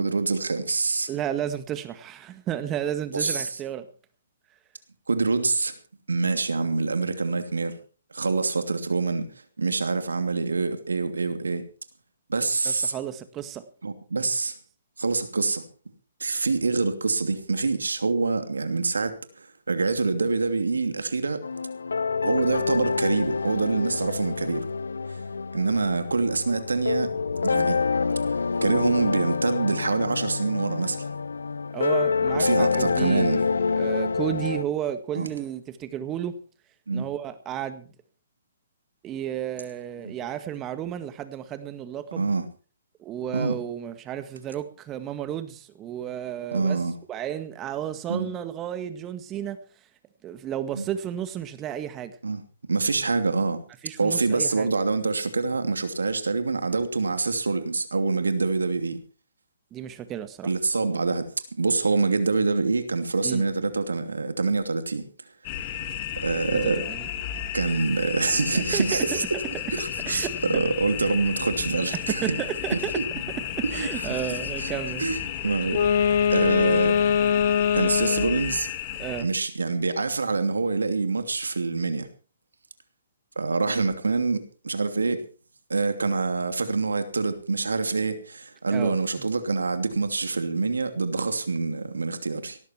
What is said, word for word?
الرودز الخامس. لا لازم تشرح. لا لازم تشرح بص، اختيارك. كودي رودز. ماشي يا عم، الامريكان نايت مير. خلص فترة رومان، مش عارف عمل ايه ايه وايه وايه. بس بس خلص القصة. هو بس خلص القصة. في ايه غير القصة دي؟ مفيش. هو يعني من ساعة رجعته للدبليو دبليو اي الأخيرة، هو ده يعتبر كاريره، هو ده اللي الناس تعرفه من كاريره. انما كل الاسماء التانية يعني كاريرهم بيمتد لحوالي عشر سنين ورا مثلا. هو معاك في حق في اكتر دي. كمان. آه، كودي هو كل اللي تفتكره له ان مم. هو قعد ي- يعافر مع رومان لحد ما خد منه اللقب. اه. و- اه. ومش عارف ذا روك ماما رودز وبس، اه. وبعدين مم. وصلنا لغاية جون سينا. لو بصيت في النص مش هتلاقي اي حاجة. اه مفيش حاجة. اه مفيش في هو في النص اي بس برضه حاجة. عداوة انت مش فاكرها، ما شفتهاش تقريبا، عداوته مع سيس رولينز اول ما جه دبليو دبليو اي، دي مش فاكرها اللي الصراحة. اتصاب بعدها. بص، هو ما جه دبليو دبليو اي كان في راس المينيا امم تمانية وتلاتين. آه. تلاتة وتمانين. كان آه، قلت يا رب ما تاخدش بالك. اه كمل. ما عليك. آه، كان سيس رولينز اه مش يعني بيعافر على ان هو يلاقي ماتش في المنيا، فراح لمكمان مش عارف ايه. آه، كان فاكر ان هو هيطرد مش عارف ايه. قال له انا اه مش هطردك، انا هديك ماتش في المنيا ضد خصم من من اختياري.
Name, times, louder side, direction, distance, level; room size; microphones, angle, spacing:
voice 1, 0.0-1.1 3.1-3.5 5.1-5.7 6.1-7.7 8.1-9.2 9.6-11.6 12.3-12.9 13.8-14.6 15.0-15.6 16.2-21.4 22.2-24.7 25.5-27.1 27.4-27.8 28.3-31.1 32.3-33.4 35.1-35.3 36.9-37.1 40.0-40.1 42.2-42.5 43.3-43.5 46.5-47.0 48.1-48.3 50.7-50.9 52.2-52.4 52.7-53.6 54.0-59.0 60.4-61.3 61.6-65.0 65.6-65.8 66.2-66.8 67.5-69.2 69.7-72.4 72.7-73.0 73.7-74.7 75.0-75.8 76.3-77.0 77.7-78.7 79.2-82.1 83.4-85.3 85.7-92.6, right 3 dB, 90° right, 2.7 m, -26 dB
voice 2, 1.1-3.9 12.7-13.7 31.7-36.4 36.9-37.9 39.0-42.3 43.0-46.8 47.1-49.6 50.2-52.2 53.8-54.7 59.7-60.5 63.2-63.4 66.5-67.1 68.5-68.8 69.1-69.2 70.1-70.4 71.9-72.9 73.7-75.1 79.0-79.3 88.7-89.0, right 10 dB, 20° right, 1.8 m, -32 dB
sound 1, 21.4-34.6, left 4 dB, 85° left, 0.7 m, -27 dB
sound 2, 65.4-79.2, left 10 dB, 35° left, 2.5 m, -33 dB
Wind instrument woodwind instrument, 75.6-78.6, left 8 dB, 55° left, 1.2 m, -22 dB
18.0 x 13.5 x 4.5 m
hypercardioid pair, 140°, 0 cm